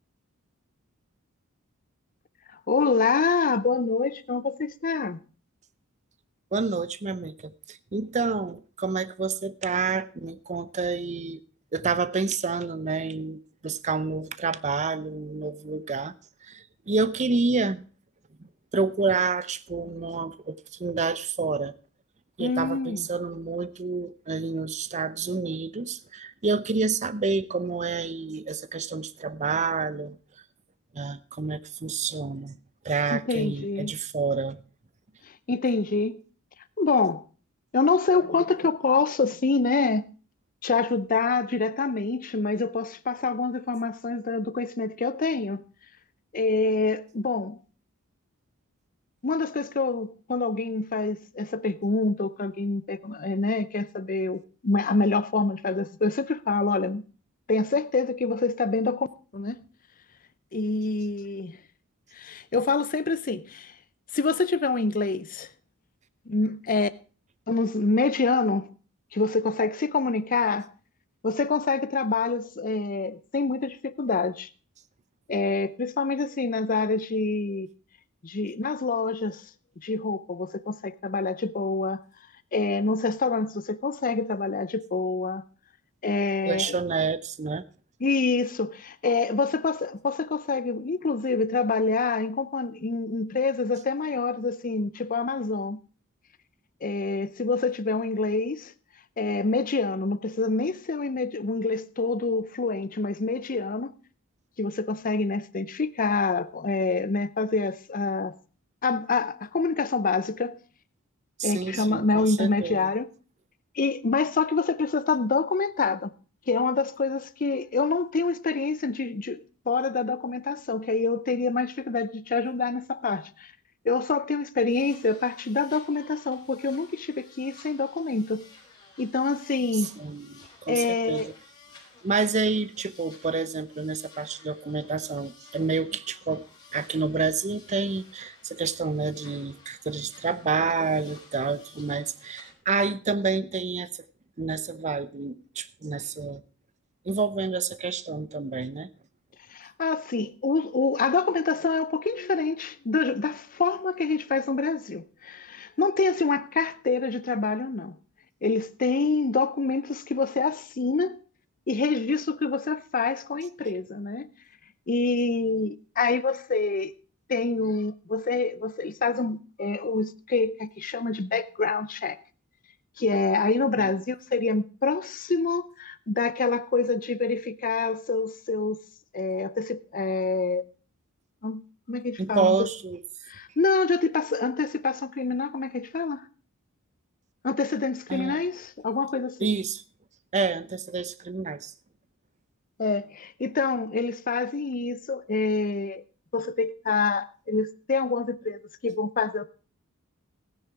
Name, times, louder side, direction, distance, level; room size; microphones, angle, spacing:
voice 1, 2.7-5.2 22.4-23.0 33.1-33.9 35.5-36.2 36.8-37.2 37.7-40.1 40.6-45.6 46.3-47.6 49.2-57.0 57.5-59.1 59.3-59.6 60.5-61.6 62.2-63.7 64.1-65.5 66.3-66.9 67.5-68.7 69.1-70.7 71.2-74.5 75.3-77.7 78.2-79.4 79.8-82.0 82.5-85.4 86.0-86.8 88.0-95.8 96.8-98.7 99.2-103.9 104.6-108.3 108.8-110.6 111.4-113.1 113.7-116.1 116.5-123.5 123.8-128.5 129.0-129.9 130.7-131.3 149.5-157.9 158.4-161.2 161.7-164.3 164.9-166.9 167.3-172.2 173.0-178.8 179.1-180.7 181.4-182.7 183.3-186.3 187.4-189.6 192.8-196.0 196.3-199.5, left 4 dB, 40° left, 0.6 m, -26 dB
voice 2, 6.5-11.4 11.7-16.1 16.5-17.8 18.7-21.7 22.4-30.2 30.9-32.6 32.8-34.6 86.5-87.6 111.4-112.8 130.0-131.2 132.0-136.4 136.7-143.9 144.4-146.4 147.1-148.9 182.2-183.0 188.1-188.4 189.4-189.8 190.3-191.7, right 4 dB, 35° right, 0.6 m, -28 dB
sound 1, 124.7-142.5, left 4 dB, 20° left, 3.4 m, -54 dB
15.5 x 9.7 x 4.7 m
head